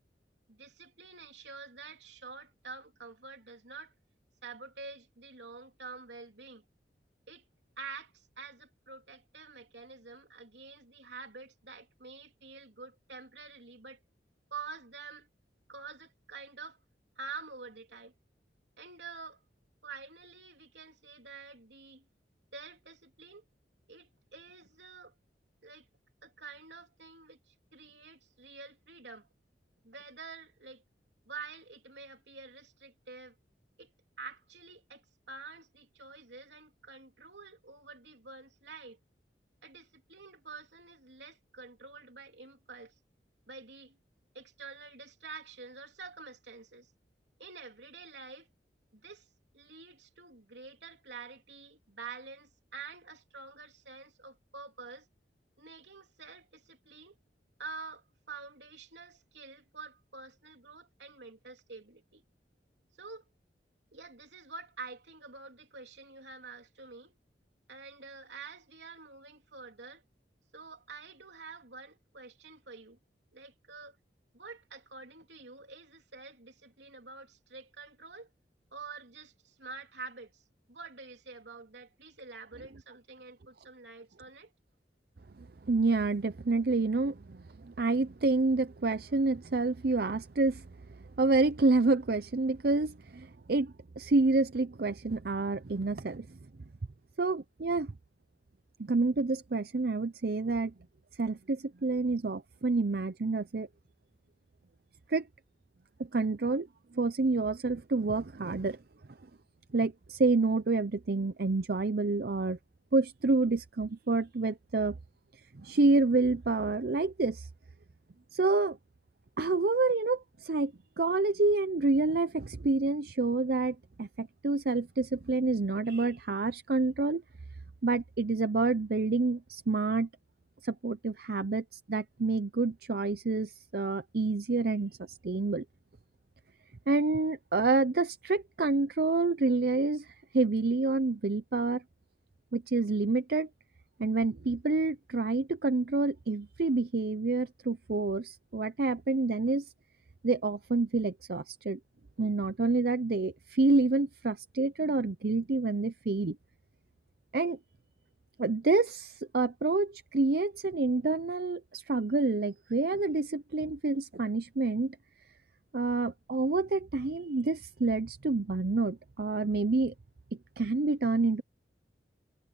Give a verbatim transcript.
Discipline ensures that short term comfort does not sabotage the long term well being. It acts as a protective mechanism against the habits that may feel good temporarily but cause them cause a kind of harm over the time. And uh, finally, we can say that the self discipline it is uh, like a kind of thing which creates real freedom, whether like while it may appear restrictive, it actually expands the choices and control over the one's life. A disciplined person is less controlled by impulse, by the external distractions or circumstances. In everyday life, this leads to greater clarity, balance, and a stronger sense of purpose, making self discipline a foundational skill for personal growth and mental stability. So, yeah, this is what I think about the question you have asked to me. And uh, as we are moving further, so I do have one question for you. Like, uh, what according to you is the self discipline about strict control or just smart habits? What do you say about that? Please elaborate something and put some lights on it. Yeah, definitely. You know, I think the question itself you asked is a very clever question because it seriously question our inner self. So, yeah, coming to this question, I would say that self discipline is often imagined as a strict control, forcing yourself to work harder, like say no to everything enjoyable or push through discomfort with uh, sheer willpower, like this. So, however, you know, psychology and real life experience show that effective self discipline is not about harsh control, but it is about building smart, supportive habits that make good choices uh, easier and sustainable. And uh, the strict control relies heavily on willpower, which is limited. And when people try to control every behavior through force, what happened then is they often feel exhausted. And not only that, they feel even frustrated or guilty when they fail. And this approach creates an internal struggle, like where the discipline feels punishment. Uh, over the time, this leads to burnout, or maybe it can be turned into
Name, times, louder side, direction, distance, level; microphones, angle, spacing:
voice 1, 0.5-3.9 4.4-6.6 7.3-7.4 7.8-14.0 14.5-15.3 15.7-16.8 17.2-18.1 18.8-19.4 19.8-22.0 22.5-23.4 23.9-25.1 25.6-25.8 26.2-29.3 29.8-30.8 31.3-33.3 33.8-33.9 34.2-39.0 39.6-42.9 43.5-44.0 44.3-46.9 47.4-48.5 48.9-49.3 49.5-55.1 55.6-57.2 57.6-62.2 63.0-63.2 63.9-67.2 67.7-70.0 70.5-73.0 73.3-74.0 74.3-78.3 78.7-80.4 80.7-84.5, right 4 dB, 80° right, 3.3 m, -47 dB
voice 2, 85.7-90.6 91.2-96.4 97.2-97.9 98.8-100.7 101.2-103.7 105.1-105.2 106.1-106.7 106.9-108.8 109.7-112.6 112.9-115.0 115.6-117.5 118.3-118.8 119.4-127.2 127.8-130.1 130.6-135.6 136.9-141.8 142.5-143.5 144.0-149.7 150.2-151.8 152.2-156.4 157.3-157.6 158.4-165.0 165.7-169.9 170.6-171.4, right 3 dB, 60° right, 0.6 m, -28 dB
head